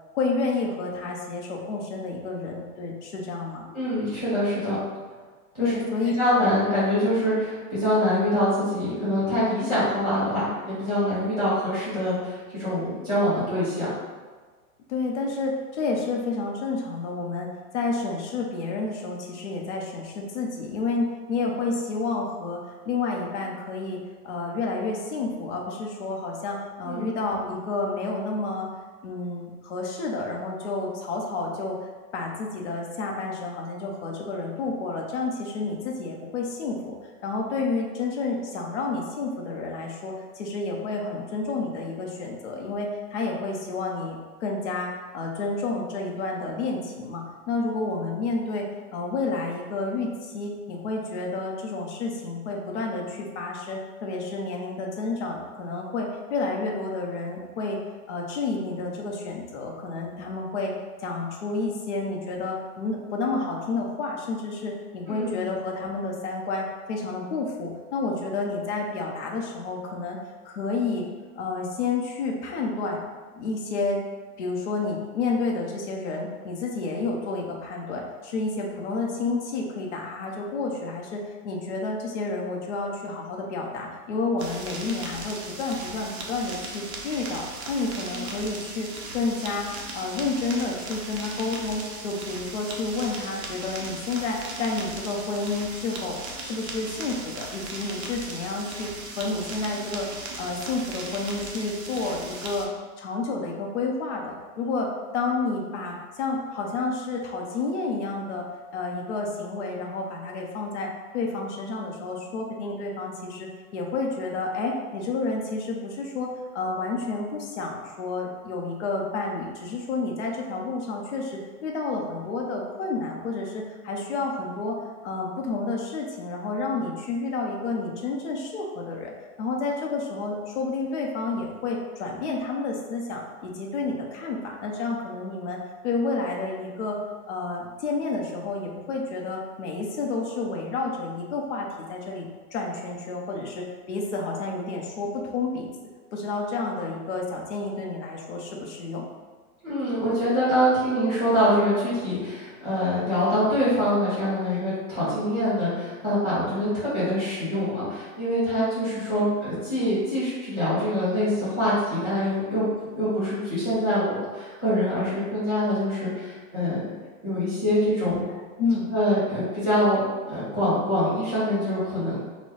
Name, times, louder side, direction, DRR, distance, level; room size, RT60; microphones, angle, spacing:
voice 1, 0.1-3.7 5.6-6.1 14.9-17.5 17.7-24.0 24.2-28.7 29.0-31.8 32.1-37.0 37.2-57.8 58.1-60.7 61.0-70.2 70.4-71.0 71.4-73.0 73.3-74.0 74.4-88.9 89.1-100.1 100.4-102.7 103.0-108.5 108.7-124.8 125.0-129.1 129.4-135.6 135.8-137.0 137.3-145.7 146.1-149.1 168.0-168.9, left 3 dB, 50° left, 0 dB, 0.5 m, -30 dB
voice 2, 3.7-4.8 5.5-5.7 6.2-13.9 26.8-27.1 65.0-65.4 88.1-88.2 149.6-166.8 167.2-168.2 168.9-170.0 170.3-172.2, equal, ahead, -25 dB, 0.5 m, -24 dB
sound 1, 84.4-102.6, right 3 dB, 50° right, 0.5 m, -38 dB
3.8 x 2.0 x 3.0 m, 1.4 s
hypercardioid pair, 175°, 45 cm